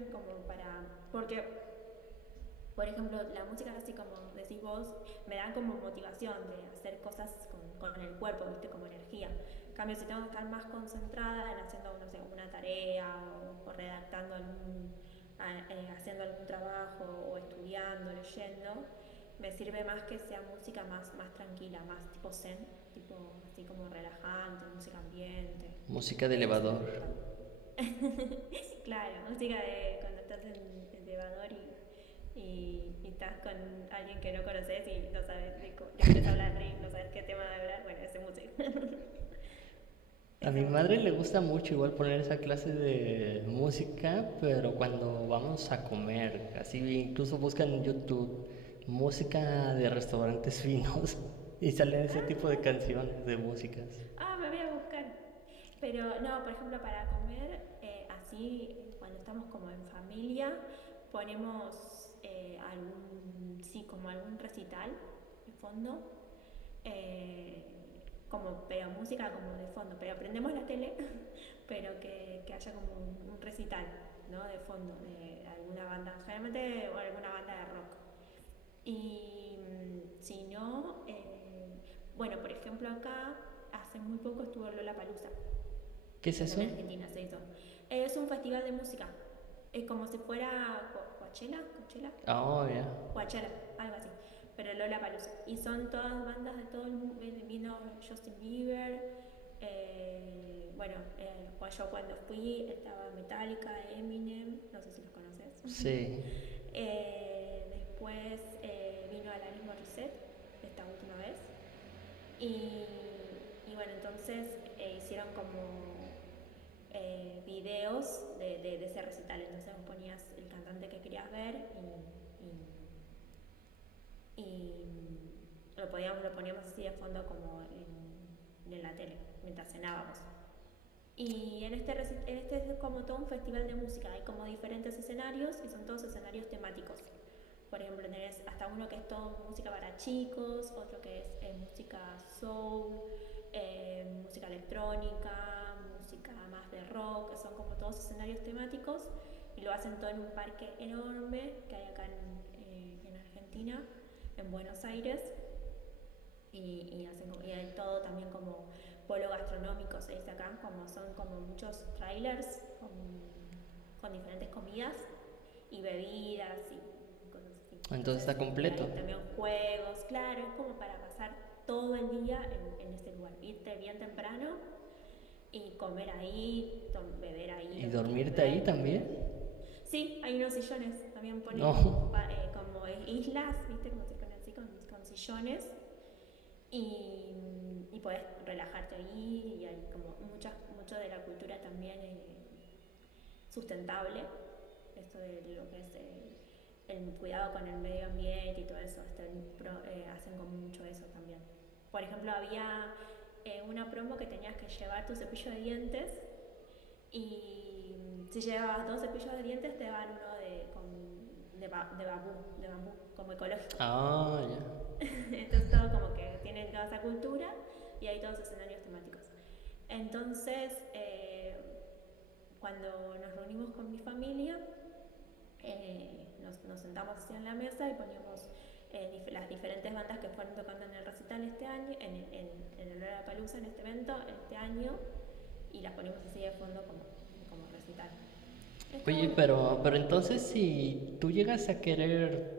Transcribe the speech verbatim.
como para, porque por ejemplo la música así como decís vos me da como motivación de hacer cosas con, con el cuerpo, viste, como energía. En cambio, si tengo que estar más concentrada en haciendo, no sé, una tarea o, o redactando algún, a, eh, haciendo algún trabajo o estudiando, leyendo, me sirve más que sea música más, más tranquila, más tipo zen, tipo así como relajante, música ambiente. Música de elevador. Claro, música de cuando estás en el elevador y, y, y estás con alguien que no conoces y no sabes de qué hablar y no sabes qué tema de hablar, bueno, esa música. A mi madre le gusta mucho igual poner esa clase de música, pero cuando vamos a comer, así incluso buscan en YouTube música de restaurantes finos y salen ese tipo de canciones, de músicas. Ah, me voy a buscar. Pero no, por ejemplo, para comer, eh, así, cuando estamos como en familia, ponemos eh, algún, sí, como algún recital de fondo, eh, como, pero música como de fondo, pero prendemos la tele, pero que, que haya como un, un recital, ¿no? De fondo, de alguna banda, generalmente o alguna banda de rock. Y si no, eh, bueno, por ejemplo acá, hace muy poco estuvo Lollapalooza. ¿Qué es eso? En Argentina se hizo. Es un festival de música, es como si fuera Coachella, Coachella. Oh, ya. Yeah. Coachella, algo así. Pero Lollapalooza. Y son todas bandas de todo el mundo. Vino Justin Bieber. Eh, bueno, eh, yo cuando fui estaba Metallica, Eminem. No sé si los conoces. Sí. eh, después eh, vino Alanis Morissette esta última vez. Y, y bueno, entonces eh, hicieron como eh, videos de, de, de ese recital. Entonces vos ponías el cantante que querías ver y. y y lo, podíamos, lo poníamos así de fondo como en, en la tele, mientras cenábamos. Y en este, en este es como todo un festival de música, hay como diferentes escenarios y son todos escenarios temáticos. Por ejemplo, tenés hasta uno que es todo música para chicos, otro que es eh, música soul, eh, música electrónica, música más de rock, son como todos escenarios temáticos y lo hacen todo en un parque enorme que hay acá en, eh, en Argentina, en Buenos Aires, y, y, hacen, y hay todo también como polo gastronómico, se dice acá, como son como muchos trailers con, con diferentes comidas y bebidas y cosas así. Entonces, Entonces está completo. También juegos, claro, es como para pasar todo el día en, en ese lugar, irte bien temprano y comer ahí, beber ahí. ¿Y dormirte ahí también? Sí, hay unos sillones, también ponen no. como, eh, como islas, ¿viste? Como se ponen así con, con sillones y, y podés relajarte ahí y hay como mucha, mucho de la cultura también eh, sustentable, esto de lo que es eh, el cuidado con el medio ambiente y todo eso, este, pro, eh, hacen como mucho eso también. Por ejemplo, había eh, una promo que tenías que llevar tu cepillo de dientes y si llevabas dos cepillos de dientes te daban uno de, con, de, ba, de bambú, de bambú, como ecológico. Ah, ya. Yeah. Entonces todo como que tienen toda esa cultura y hay todos escenarios temáticos. Entonces, eh, cuando nos reunimos con mi familia, eh, nos, nos sentamos así en la mesa y poníamos eh, dif- las diferentes bandas que fueron tocando en el recital este año, en, en, en el Lollapalooza, en este evento, este año, y las ponemos así de fondo como, como recital. Oye, pero, pero entonces si tú llegas a querer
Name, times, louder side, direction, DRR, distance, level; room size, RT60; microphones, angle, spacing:
voice 1, 0.0-1.5 2.8-22.7 22.9-25.8 26.3-27.1 27.8-39.0 39.3-39.8 40.4-40.9 52.1-52.7 53.9-55.2 55.5-65.0 65.5-66.1 66.4-68.0 68.3-73.9 74.3-77.9 78.2-78.4 78.9-83.4 83.7-85.4 86.4-89.2 89.7-92.2 93.1-110.2 110.6-111.4 112.4-116.2 116.6-116.7 116.9-122.9 124.4-125.5 125.8-128.3 128.7-130.2 131.2-137.0 137.3-155.3 156.5-162.6 162.8-163.6 164.0-165.0 165.5-171.4 171.7-174.6 174.9-179.1 179.6-185.7 186.0-186.4 186.7-192.5 193.1-194.3 195.0-201.4 201.9-206.1 206.7-213.8 215.0-221.8 222.6-224.7 225.6-235.0 235.4-237.1 237.5-238.2 238.9-239.4, right 5 dB, 45° right, 6 dB, 2.6 m, -44 dB
voice 2, 25.9-27.2 36.0-36.4 40.4-48.3 48.9-51.2 51.6-53.9 86.2-86.7 92.2-92.9 105.7-106.2 111.7-112.5 112.9-113.3 167.9-168.9 177.7-179.1 181.5-182.0 213.8-214.6 215.5-215.8 238.5-238.6 238.9-242.4, right 8 dB, 60° right, 10 dB, 1.8 m, -32 dB
28.5 x 20.0 x 10.0 m, 2.7 s
cardioid pair, 110°, 17 cm